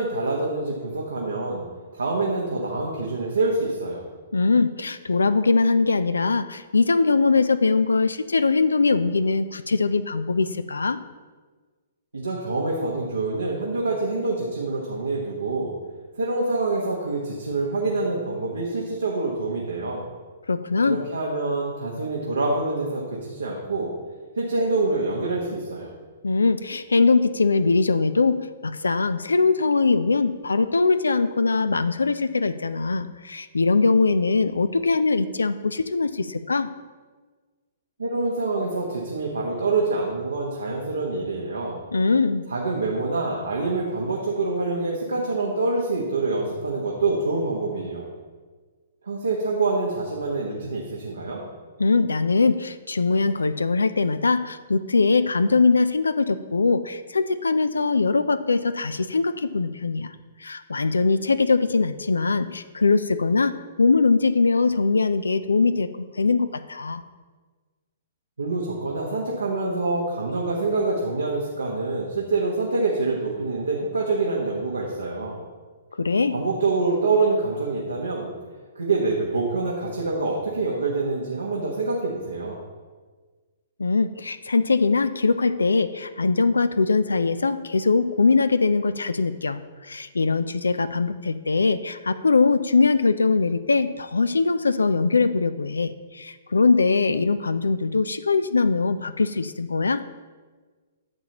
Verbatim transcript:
달라졌는지 분석하면 다음에는 더 나은 기준을 세울 수 있어요. 음, 돌아보기만 한 게 아니라 이전 경험에서 배운 걸 실제로 행동에 옮기는 구체적인 방법이 있을까? 이전 경험에서 얻은 교훈을 한두 가지 행동 지침으로 정리해두고 새로운 상황에서 그 지침을 확인하는 방법이 실질적으로 도움이 돼요. 그렇구나. 그렇게 하면 단순히 돌아보는 데서 그치지 않고 실제 행동으로 연결할 수 있어요. 음, 행동 지침을 미리 정해도 막상 새로운 상황이 오면 바로 떠오르지 않거나 망설여질 때가 있잖아. 이런 경우에는 어떻게 하면 잊지 않고 실천할 수 있을까? 새로운 상황에서 지침이 바로 떠오르지 않는 건 자연스러운 일이에요. 음, 작은 메모나 알림을 반복적으로 활용해 습관처럼 떠올릴 수 있도록 연습하는 것도 좋은 방법이에요. 평소에 참고하는 자신만의 루틴이 있으신가요? 음, 나는 중요한 결정을 할 때마다 노트에 감정이나 생각을 적고 산책하면서 여러 각도에서 다시 생각해 보는 편이야. 완전히 체계적이진 않지만 글로 쓰거나 몸을 움직이며 정리하는 게 도움이 될, 거- 되는 것 같아. 글로 적거나 산책하면서 감정과 생각을 정리하는 습관은 실제로 선택의 질을 높이는 데 효과적이라는 연구가 있어요. 그래? 반복적으로 떠오르는 감정이 있다면 그게 내 목표나 가치관과 어떻게 연결되는지 한 번 더 생각해 보세요. 음, 산책이나 기록할 때 안정과 도전 사이에서 계속 고민하게 되는 걸 자주 느껴. 이런 주제가 반복될 때 앞으로 중요한 결정을 내릴 때 더 신경 써서 연결해 보려고 해. 그런데 이런 감정들도 시간이 지나면 바뀔 수 있는 거야?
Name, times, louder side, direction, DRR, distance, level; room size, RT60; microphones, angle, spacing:
voice 1, 0.0-1.6 1.9-4.0 12.1-15.7 16.2-20.1 20.9-23.9 24.3-25.9 38.0-41.8 42.5-48.0 49.0-51.4 68.4-75.4 76.3-78.3 78.7-82.6, right 3 dB, 80° right, -3 dB, 1.2 m, -26 dB
voice 2, 4.3-11.0 20.5-21.0 26.2-36.7 41.9-42.5 51.8-60.1 60.4-65.9 66.2-67.0 75.9-76.4 83.8-100.0, left 4 dB, 80° left, 12 dB, 0.4 m, -21 dB
11.0 x 7.1 x 3.0 m, 1.4 s
figure-of-eight pair, 120°, 0 cm